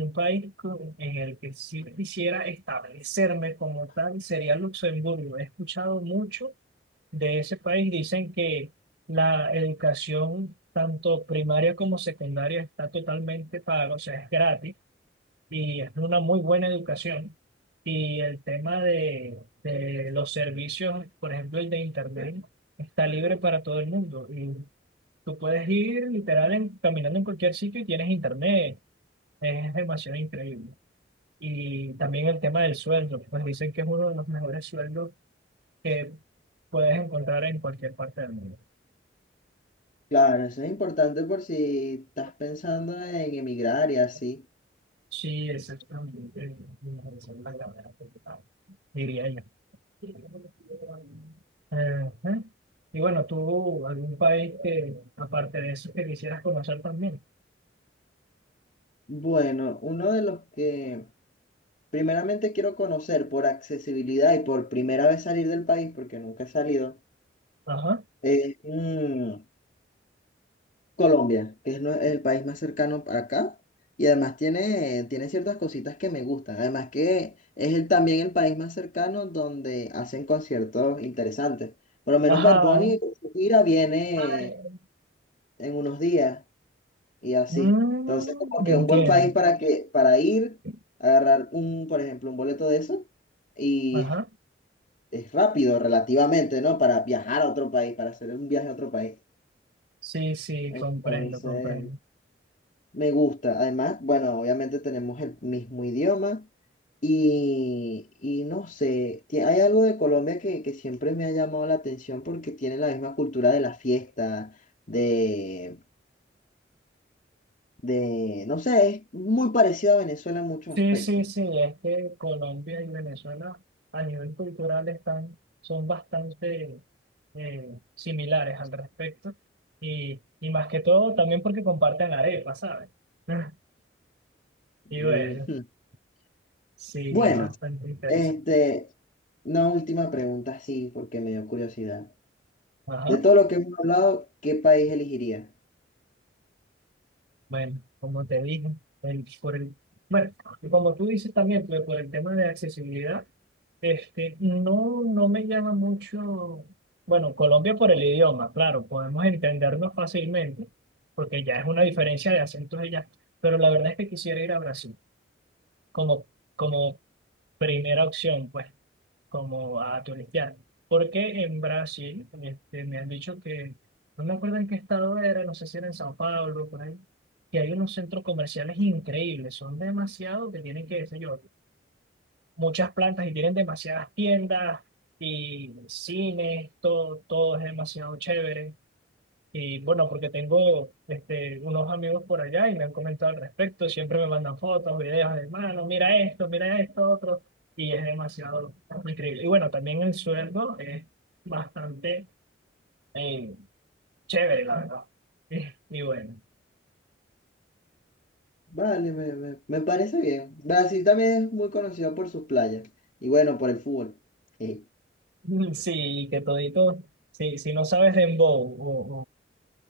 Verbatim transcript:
Un país con- en el que sí quisiera establecerme como tal sería Luxemburgo. He escuchado mucho de ese país. Dicen que la educación, tanto primaria como secundaria, está totalmente paga, o sea, es gratis y es una muy buena educación. Y el tema de, de los servicios, por ejemplo, el de Internet, está libre para todo el mundo. Y tú puedes ir literal en- caminando en cualquier sitio y tienes Internet. Es demasiado increíble. Y también el tema del sueldo, pues dicen que es uno de los mejores sueldos que puedes encontrar en cualquier parte del mundo. Claro, eso es importante por si estás pensando en emigrar y así. Sí, exactamente. Esa es la manera principal, diría yo. Ajá. Y bueno, tú, algún país que, aparte de eso, que quisieras conocer también. Bueno, uno de los que primeramente quiero conocer por accesibilidad y por primera vez salir del país, porque nunca he salido, Ajá. es mm, Colombia, que es nue- el país más cercano para acá. Y además tiene, tiene ciertas cositas que me gustan. Además que es el- también el país más cercano donde hacen conciertos interesantes. Por lo menos Bad Ajá. Bunny con su gira viene en unos días y así. Entonces, como Mm, que un buen país entiendo. para que, para ir, agarrar un, por ejemplo, un boleto de eso y Ajá. es rápido relativamente, ¿no? Para viajar a otro país, para hacer un viaje a otro país. Sí, sí, comprendo, Entonces, comprendo. me gusta. Además, bueno, obviamente tenemos el mismo idioma y, y no sé, ti- hay algo de Colombia que, que siempre me ha llamado la atención porque tiene la misma cultura de la fiesta, de, de, no sé, es muy parecido a Venezuela en muchos Sí, sí, aspectos. sí, es que Colombia y Venezuela a nivel cultural están, son bastante eh, similares al respecto y, y más que todo también porque comparten arepa, ¿sabes? Y bueno, Ujú. sí, es Bueno, bastante interesante. este, una última pregunta, sí, porque me dio curiosidad. De Ajá. todo lo que hemos hablado, ¿qué país elegirías? Bueno, como te dije, el, por el, bueno, y como tú dices también, pues, por el tema de accesibilidad, este, no, no me llama mucho, bueno, Colombia por el idioma, claro, podemos entendernos fácilmente, porque ya es una diferencia de acentos allá, pero la verdad es que quisiera ir a Brasil como, como primera opción, pues, como a turistear, porque en Brasil, este, me han dicho que, no me acuerdo en qué estado era, no sé si era en Sao Paulo, por ahí, que hay unos centros comerciales increíbles, son demasiados que tienen que, qué sé yo, muchas plantas y tienen demasiadas tiendas y cines, todo, todo es demasiado chévere. Y bueno, porque tengo este, unos amigos por allá y me han comentado al respecto, siempre me mandan fotos, videos de hermano, mira esto, mira esto, otro, y es demasiado increíble. Y bueno, también el sueldo es bastante eh, chévere, la verdad. Y, y bueno, Vale, me, me, me parece bien. Brasil también es muy conocido por sus playas y bueno, por el fútbol. Sí. sí, que todito, sí, si no sabes dembow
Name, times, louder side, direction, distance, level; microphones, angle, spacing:
voice 1, 0.0-6.5 7.1-8.7 9.1-14.7 15.5-17.3 17.9-22.5 22.8-24.7 25.3-28.8 29.4-30.7 31.4-35.1 35.8-36.2 36.7-38.6 45.1-48.4 48.9-49.4 50.0-51.3 51.7-52.5 52.9-57.2 67.7-68.0 82.3-83.0 84.2-84.8 87.5-89.3 93.9-94.3 100.0-102.0 120.8-123.6 123.9-125.3 125.6-126.8 127.3-129.3 129.8-132.9 133.3-133.5 134.9-135.5 136.8-138.3 142.9-143.2 147.5-149.7 150.1-153.2 153.8-156.6 157.1-160.7 161.2-163.1 163.4-165.0 165.9-166.2 166.6-167.0 167.6-168.7 169.3-170.6 170.9-173.7 174.2-177.0 177.5-181.4 182.6-184.8 185.2-188.7 189.5-197.4 197.8-201.0 201.5-202.3 203.1-203.6 204.3-205.0 205.5-206.4 215.4-217.0 217.4-219.2, right 2 dB, 75° right, 4.2 m, -27 dB
voice 2, 40.1-44.4 59.1-61.1 61.9-67.0 68.2-69.4 71.0-73.5 74.0-81.7 82.1-84.5 85.6-86.4 87.2-87.7 88.1-88.3 88.5-90.6 91.0-93.0 93.6-94.1 95.1-99.2 100.7-101.9 102.9-106.5 107.0-114.5 114.9-115.8 117.8-121.0 134.9-135.6 137.1-137.5 138.1-138.9 139.4-142.1 143.1-145.5 208.7-212.9 213.2-214.1 214.6-214.8, left 2 dB, 45° left, 2.6 m, -25 dB
head